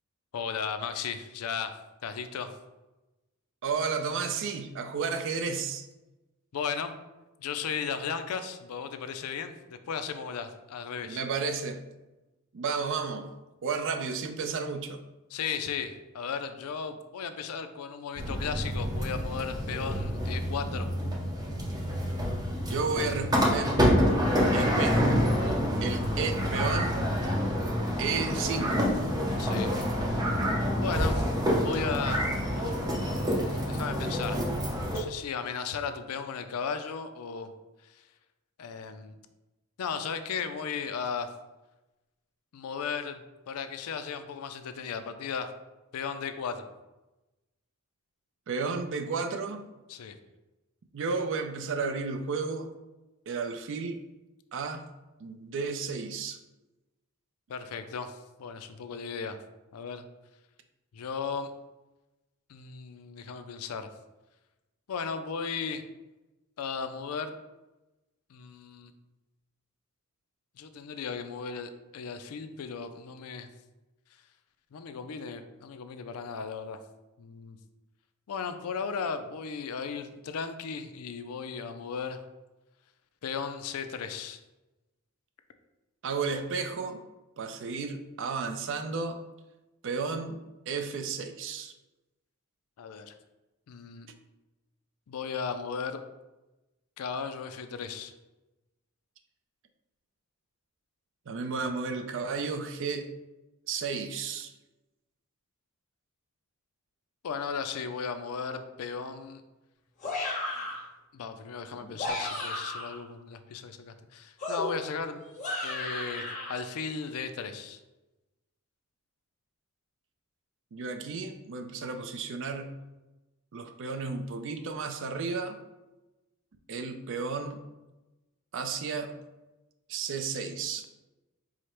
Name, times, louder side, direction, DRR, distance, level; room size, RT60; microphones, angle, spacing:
voice 1, 0.3-2.5 6.5-7.0 7.4-11.2 15.3-20.9 29.4-29.8 30.8-32.3 33.0-34.4 34.8-37.5 37.8-38.1 38.6-39.2 39.8-41.3 42.5-45.5 45.9-46.6 49.9-50.2 57.5-59.4 59.7-60.0 60.9-61.5 62.5-63.9 64.9-65.8 66.6-67.3 68.3-68.9 70.6-73.5 74.7-76.8 77.2-77.6 78.3-82.2 83.2-84.4 92.8-93.1 93.7-94.1 95.1-96.0 97.0-98.1 107.2-109.4 111.1-115.2 115.6-117.8, left 6 dB, 80° left, 9 dB, 0.4 m, -36 dB
voice 2, 3.6-5.9 11.0-11.8 12.5-13.3 13.6-15.0 22.7-23.8 24.5-25.2 25.8-27.0 27.3-27.4 28.0-29.0 48.5-49.6 50.9-52.7 53.3-54.0 54.5-54.9 55.2-56.4 86.0-87.0 87.4-89.2 89.8-91.7 101.3-103.1 103.7-104.5 120.7-122.7 123.5-125.6 126.7-127.6 128.5-129.1 129.9-130.9, right 4 dB, 60° right, 7 dB, 0.4 m, -32 dB
sound 1, 18.2-35.0, equal, 15° right, 0.7 m, -27 dB
sound 2, 110.0-110.9 111.8-113.0 114.4-116.5, left 2 dB, 35° left, 0.9 m, -34 dB
4.8 x 2.1 x 4.3 m, 1.0 s
head